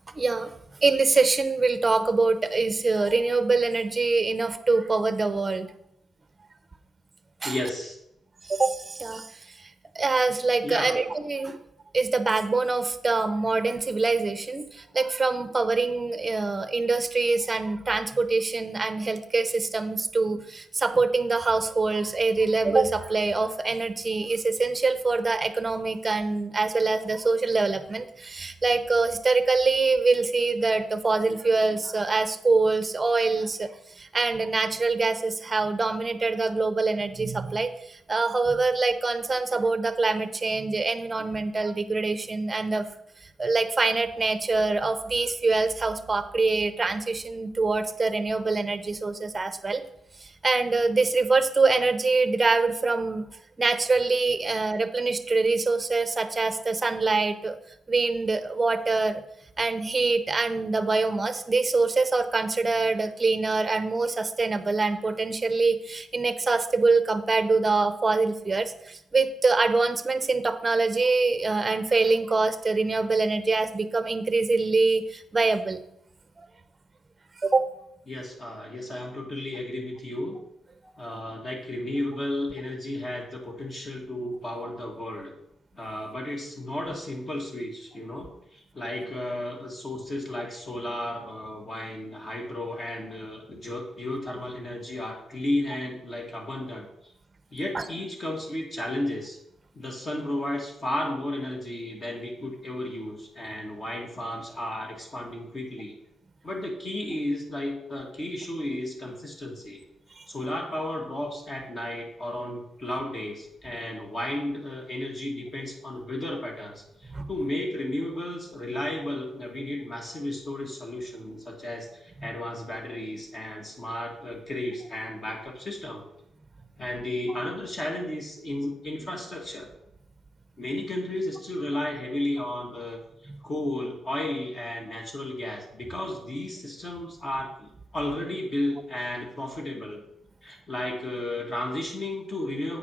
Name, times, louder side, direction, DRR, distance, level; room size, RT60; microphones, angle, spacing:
voice 1, 0.1-0.5 0.8-5.7 7.4-7.5 8.4-9.7 9.9-11.6 11.9-33.7 34.0-42.9 43.4-49.8 50.2-53.3 53.6-57.6 57.9-59.2 59.6-75.8 76.4-76.5 77.4-77.6 97.7-97.8 117.1-117.3 127.3-127.4, right 3 dB, 25° right, 9 dB, 0.7 m, -24 dB
voice 2, 7.4-8.0 10.6-11.0 78.1-80.4 81.0-85.3 85.7-96.9 97.5-99.4 99.8-105.9 106.4-109.8 110.3-126.1 126.8-129.7 130.6-133.0 133.4-140.0 140.4-142.8, left 1 dB, 35° left, 0 dB, 1.8 m, -33 dB
8.4 x 4.9 x 6.2 m, 0.78 s
cardioid pair, 100°, 0 cm